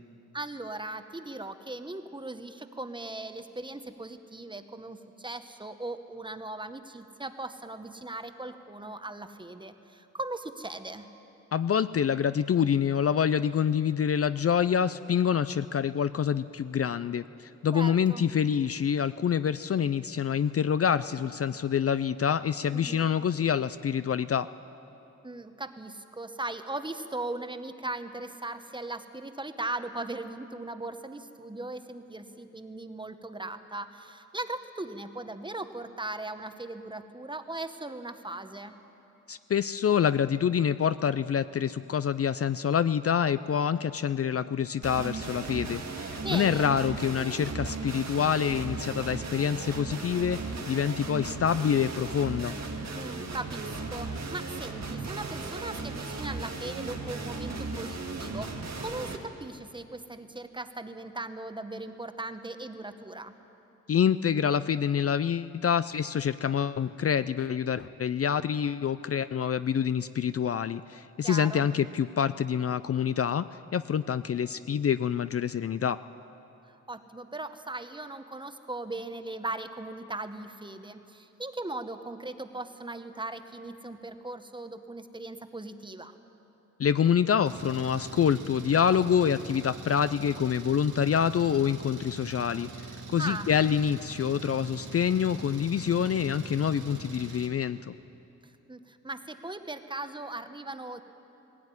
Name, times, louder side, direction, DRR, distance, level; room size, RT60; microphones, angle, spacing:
voice 1, 0.3-11.1 17.7-18.2 22.7-23.1 25.2-38.7 46.2-46.8 52.9-63.3 71.2-71.7 76.7-86.1 93.2-93.5 98.4-101.0, right 2 dB, 15° right, 9 dB, 0.9 m, -38 dB
voice 2, 11.5-24.5 39.3-52.6 63.9-73.4 73.7-76.0 86.8-97.9, left 8 dB, 50° left, 14 dB, 0.4 m, -26 dB
sound 1, 44.8-59.2, right 3 dB, 60° right, 2.0 m, -36 dB
Engine, 87.5-97.5, right 4 dB, 75° right, 2.3 m, -43 dB
19.5 x 17.0 x 9.7 m, 2.9 s
wide cardioid pair, 155°, 30 cm